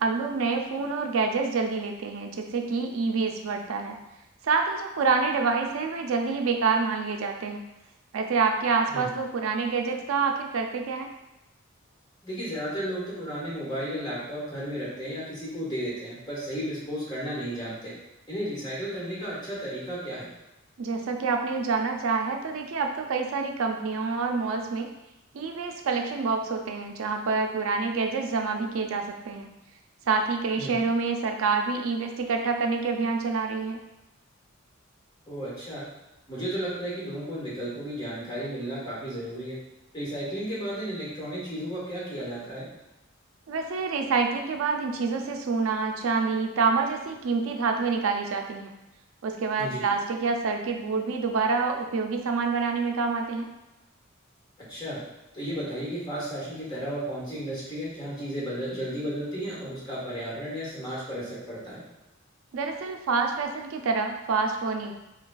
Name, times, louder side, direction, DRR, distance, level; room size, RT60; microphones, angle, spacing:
voice 1, 0.0-4.0 4.4-7.6 8.1-11.1 20.8-24.9 25.3-29.5 30.1-33.8 43.5-48.7 49.2-53.5 62.5-65.0, right 4 dB, 75° right, 3 dB, 0.4 m, -27 dB
voice 2, 12.2-17.9 18.3-20.3 30.6-30.8 35.3-35.9 36.3-39.6 39.9-42.7 49.6-49.8 54.6-55.0 55.3-61.8, equal, 20° left, -7 dB, 1.3 m, -33 dB
5.7 x 2.3 x 2.3 m, 0.97 s
head